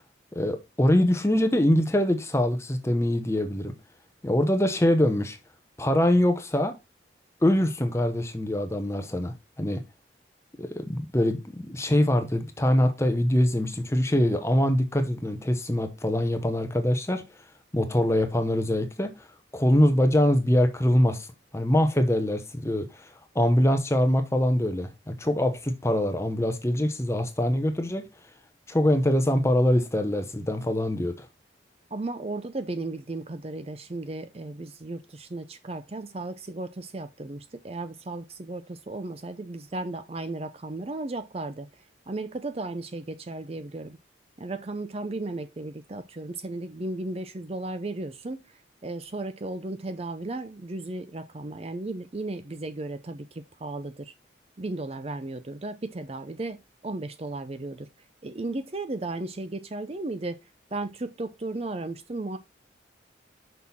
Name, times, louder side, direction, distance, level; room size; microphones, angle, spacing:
voice 1, 0.3-3.8 4.2-5.4 5.8-6.8 7.4-9.8 10.6-17.2 17.7-19.1 19.5-21.3 21.5-23.1 23.3-28.1 28.7-31.3, left 1 dB, 15° left, 0.9 m, -23 dB
voice 2, 31.9-41.7 42.1-44.0 44.4-48.4 48.8-54.1 54.6-56.6 56.8-57.9 58.2-60.4 60.7-62.4, right 2 dB, 30° right, 0.5 m, -35 dB
6.3 x 5.6 x 4.3 m
head